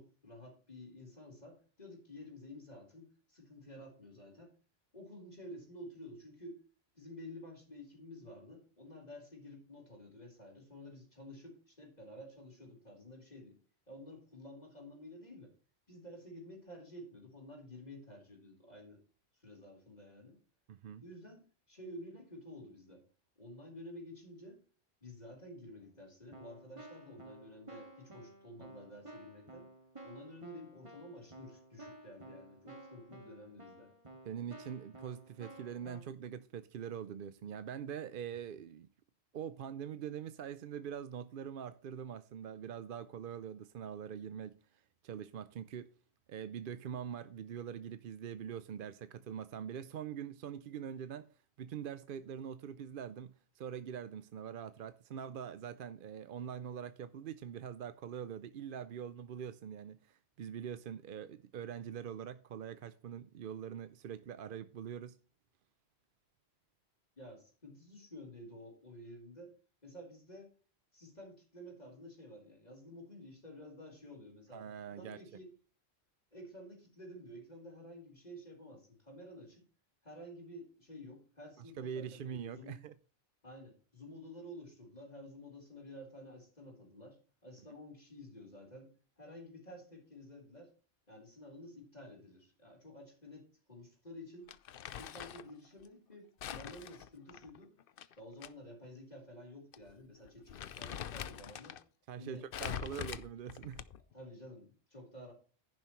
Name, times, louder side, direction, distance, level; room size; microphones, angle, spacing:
voice 1, 0.0-4.6 4.9-6.6 6.9-13.6 13.9-15.5 15.9-19.0 19.3-20.4 21.0-23.0 23.4-24.6 25.0-29.7 30.0-33.9 67.2-69.5 69.8-70.5 70.9-75.5 76.3-79.6 80.0-82.8 83.4-88.9 89.2-90.7 91.1-94.5 94.9-97.7 98.2-101.8 102.2-102.9 104.1-105.3, left 1 dB, 40° left, 4.0 m, -51 dB
voice 2, 20.7-21.0 34.2-38.9 39.3-45.9 46.3-51.3 51.6-65.2 74.5-75.2 81.6-82.9 102.1-103.8, right 8 dB, 60° right, 0.7 m, -44 dB
Keyboard (musical), 25.8-26.0 26.3-36.0, right 1 dB, 30° right, 2.2 m, -54 dB
Crumpling crinkling, 94.5-95.5 96.4-98.5 98.8-98.9 99.7-99.9 100.3-101.8 102.5-104.1, left 9 dB, 60° left, 0.8 m, -44 dB
10.5 x 10.5 x 3.1 m
omnidirectional pair, 1.1 m